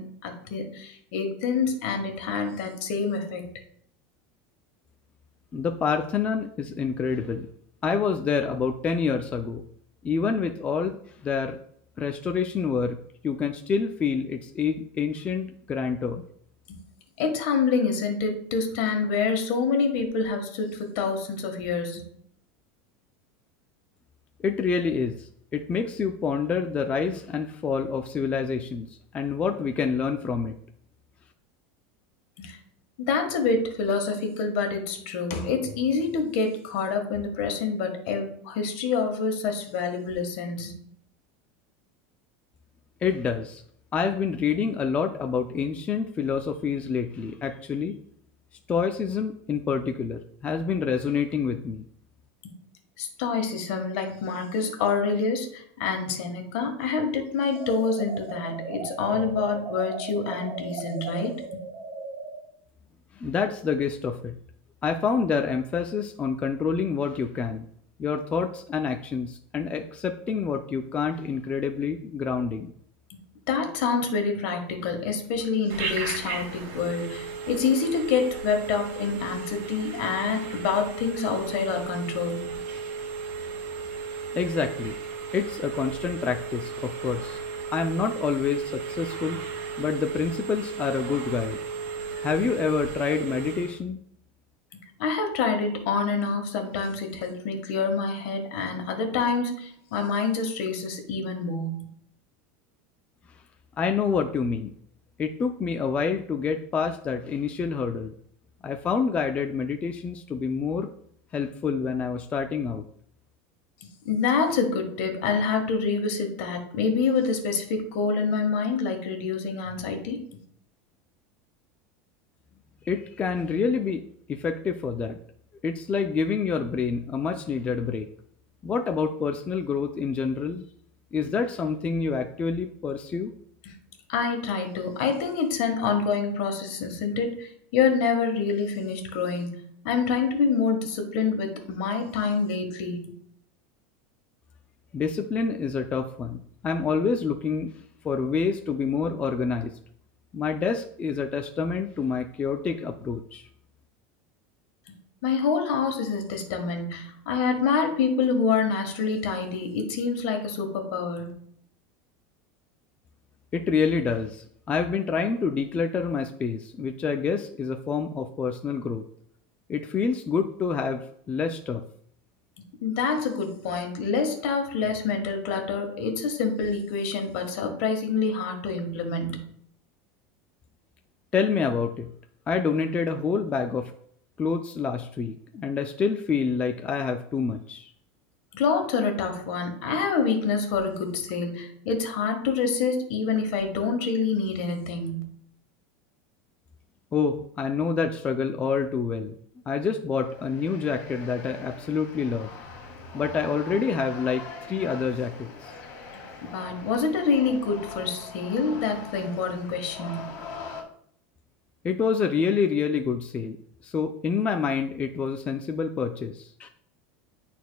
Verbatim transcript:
Ath- Athens, and it had that same effect. The Parthenon is incredible. I was there about ten years ago. Even with all their restoration work, you can still feel its a- ancient grandeur. It's humbling, isn't it, to stand where so many people have stood for thousands of years. It really is. It makes you ponder the rise and fall of civilizations and what we can learn from it. That's a bit philosophical, but it's true. It's easy to get caught up in the present, but ev- history offers such valuable lessons. It does. I've been reading a lot about ancient philosophies lately, actually. Stoicism, in particular, has been resonating with me. Stoicism, like Marcus Aurelius and Seneca, I have dipped my toes into that. It's all about virtue and reason, right? That's the gist of it. I found their emphasis on controlling what you can, your thoughts and actions, and accepting what you can't incredibly grounding. That sounds very practical, especially in today's chaotic world. It's easy to get swept up in anxiety and about things outside our control. Exactly. It's a constant practice, of course. I am not always successful, but the principles are a good guide. Have you ever tried meditation? I have tried it on and off. Sometimes it helps me clear my head, and other times my mind just races even more. I know what you mean. It took me a while to get past that initial hurdle. I found guided meditations to be more helpful when I was starting out. That's a good tip. I'll have to revisit that. Maybe with a specific goal in my mind, like reducing anxiety. It can really be effective for that. It's like giving your brain a much needed break. What about personal growth in general? Is that something you actively pursue? I try to. I think it's an ongoing process, isn't it? You're never really finished growing. I'm trying to be more disciplined with my time lately. Discipline is a tough one. I'm always looking for ways to be more organized. My desk is a testament to my chaotic approach. My whole house is a testament. I admire people who are naturally tidy. It seems like a superpower. It really does. I've been trying to declutter my space, which I guess is a form of personal growth. It feels good to have less stuff. That's a good point. Less stuff, less mental clutter. It's a simple equation but surprisingly hard to implement. Tell me about it. I donated a whole bag of clothes last week and I still feel like I have too much. Clothes are a tough one. I have a weakness for a good sale. It's hard to resist even if I don't really need anything. Oh, I know that struggle all too well. I just bought a new jacket that I absolutely love, but I already have like three other jackets. But was it a really good for sale? That's the important question. It was a really, really good sale, so in my mind, it was a sensible purchase.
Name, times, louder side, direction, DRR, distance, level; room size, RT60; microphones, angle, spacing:
voice 1, 0.0-3.5 16.7-16.8 17.2-22.0 32.4-32.6 33.0-40.7 52.4-52.5 53.0-61.4 73.5-82.5 95.0-101.9 114.0-120.2 134.1-143.1 155.2-161.3 172.8-179.4 188.5-195.2 206.4-210.3, left 5 dB, 65° left, 5 dB, 1.5 m, -27 dB
voice 2, 5.5-7.5 7.8-9.6 10.0-11.6 12.0-13.0 13.2-16.2 24.4-30.5 43.0-43.6 43.9-47.9 48.7-51.8 63.2-64.4 64.8-67.7 68.0-72.7 84.3-85.0 85.3-87.4 87.7-89.4 89.8-91.6 92.2-94.0 103.8-104.7 105.2-108.1 108.6-110.9 111.3-112.8 122.8-124.0 124.3-125.2 125.6-128.1 128.6-130.6 131.1-133.3 144.9-147.7 148.0-149.7 150.3-153.5 163.5-169.0 169.7-171.8 181.3-182.1 182.5-183.9 184.4-187.9 197.1-199.4 199.7-202.5 203.1-205.7 211.8-213.6 213.8-216.7, left 5 dB, 20° left, 5 dB, 0.4 m, -27 dB
sound 1, 57.5-62.4, right 4 dB, 40° right, 1.8 m, -37 dB
Telephone, 75.7-93.8, right 5 dB, 65° right, 2.0 m, -35 dB
sound 2, 200.2-210.8, left 4 dB, 45° left, 1.7 m, -42 dB
11.0 x 4.1 x 2.3 m, 0.65 s
supercardioid pair, 150°, 7 cm